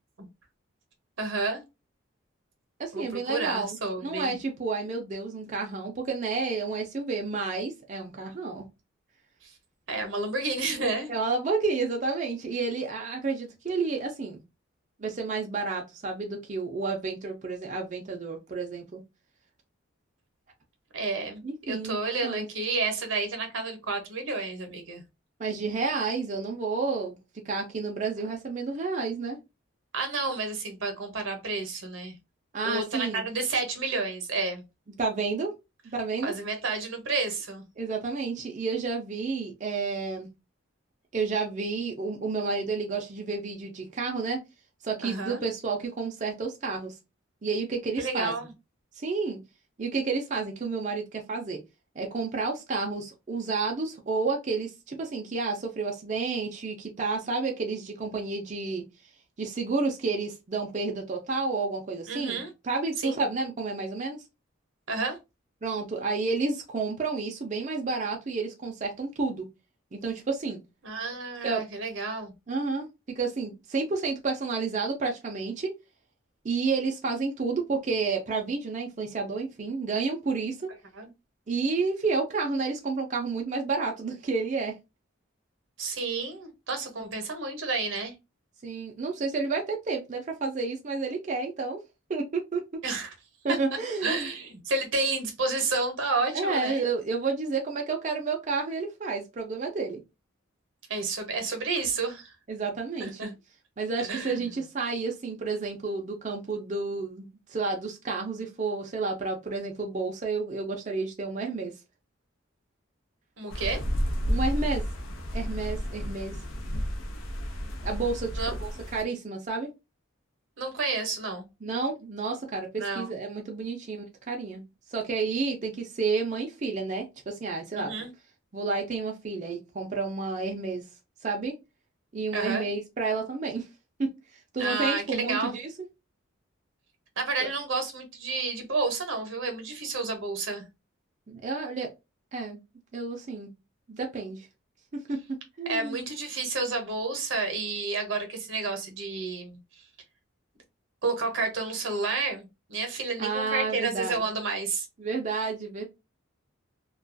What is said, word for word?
Aham. Assim, Vou é bem procurar legal. Não é sobre. tipo, ai meu Deus, um carrão, porque, né, é um S U V, mas é um carrão. É uma Lamborghini, É né? uma Lamborghini, exatamente. E ele, a- acredito que ele, assim, vai ser mais barato, sabe, do que o, o Aventor, por exemplo, Aventador, por exemplo. É, eu tô Enfim, olhando não. aqui, essa daí tá na casa de quatro milhões, amiga. Mas de reais, eu não vou ficar aqui no Brasil recebendo reais, né? Ah, não, mas assim, pra comparar preço, né? O Ah, outro tá na casa sim. de sete milhões, é, Tá vendo? Tá vendo? quase metade no preço. Exatamente. E eu já vi, é, eu já vi, o, o meu marido, ele gosta de ver vídeo de carro, né? Só que do Aham, pessoal que conserta os carros. E aí, o que que que eles fazem? legal. Sim. E o que que eles fazem? Que o meu marido quer fazer? É comprar os carros usados ou aqueles, tipo assim, que, ah, sofreu acidente, que tá, sabe, aqueles de companhia de, de seguros que eles dão perda total ou alguma coisa assim? Uhum, Sabe? Tu sim, sabe, né, como é mais ou menos? aham. Pronto, aí eles compram isso bem mais barato e eles consertam tudo. Então, tipo assim, Ah, fica, que legal. aham, fica assim, cem por cento personalizado praticamente. E eles fazem tudo, porque é pra vídeo, né? Influenciador, enfim, ganham por isso. Aham. E, enfim, é o carro, né? Eles compram um carro muito mais barato do que ele é. Sim, nossa, compensa muito daí, né? Sim, não sei se ele vai ter tempo, né, pra fazer isso, mas ele quer, então. Se ele tem disposição, tá ótimo, É, né? eu, eu vou dizer como é que eu quero meu carro e ele faz. O problema é dele. É sobre, é sobre isso. Exatamente. Mas eu acho que se a gente sair, assim, por exemplo, do campo do, sei lá, dos carros e for, sei lá, para, por exemplo, bolsa, eu, eu gostaria de ter um Hermès. O quê? Um Hermès. Hermès, Hermès. A bolsa, tipo, Não, bolsa caríssima, sabe? não conheço, não. Não? Nossa, cara, pesquisa. Não. É muito bonitinho, muito carinha. Só que aí tem que ser mãe e filha, né? Tipo assim, ah, sei lá, Uhum. vou lá e tenho uma filha e compra uma Hermès, sabe? E uma Aham. Hermès pra ela também. Tu não tem, Ah, tipo, que muito legal. disso? Na verdade, eu não gosto muito de, de bolsa, não, viu? É muito difícil eu usar bolsa. Eu, olha, é, eu assim, depende. É muito difícil eu usar bolsa e agora que esse negócio de colocar o cartão no celular, minha filha nem com Ah, carteira às vezes eu verdade. ando mais. Verdade,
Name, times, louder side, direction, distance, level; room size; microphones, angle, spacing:
voice 1, 1.2-1.6 2.9-4.4 9.4-9.5 9.9-11.1 20.9-25.0 29.9-32.1 32.6-34.6 36.2-37.6 45.0-45.4 48.0-48.5 62.1-62.5 63.0-63.2 64.9-65.2 70.8-72.3 80.9-81.1 85.8-88.1 92.8-93.1 93.5-93.6 94.0-96.8 100.9-102.3 103.0-103.3 104.0-104.3 113.4-113.8 118.4-118.5 120.6-121.4 122.8-123.1 127.8-128.1 132.3-132.7 134.6-135.6 137.2-140.6 145.7-149.6 151.0-154.9, right 3 dB, 65° right, 0.8 m, -30 dB
voice 2, 2.8-3.8 4.0-8.7 11.1-14.4 15.0-19.0 21.4-22.5 25.4-27.2 27.5-29.4 32.5-33.2 35.0-35.5 35.8-36.3 37.8-40.3 41.1-44.4 44.8-46.9 47.4-48.3 49.0-49.4 49.8-51.6 52.0-58.8 59.4-64.2 65.6-69.5 69.9-70.6 71.4-71.6 72.5-72.9 73.2-75.7 76.4-80.7 81.5-84.8 88.6-91.8 92.1-92.8 93.4-94.3 96.3-100.0 102.5-103.3 103.8-111.7 114.3-114.8 115.3-116.4 117.8-118.3 118.6-119.7 121.6-124.6 124.9-128.0 128.5-130.8 131.2-131.5 132.1-133.6 134.0-134.1 134.5-135.7 137.4-137.5 141.3-141.9 142.3-142.6 142.9-143.5 143.9-144.5 145.1-145.2 145.6-146.0 153.2-154.2 155.0-155.8, right 4 dB, 35° right, 0.4 m, -30 dB
sound 1, 113.5-119.0, equal, 80° left, 0.6 m, -31 dB
2.3 x 2.2 x 2.5 m
head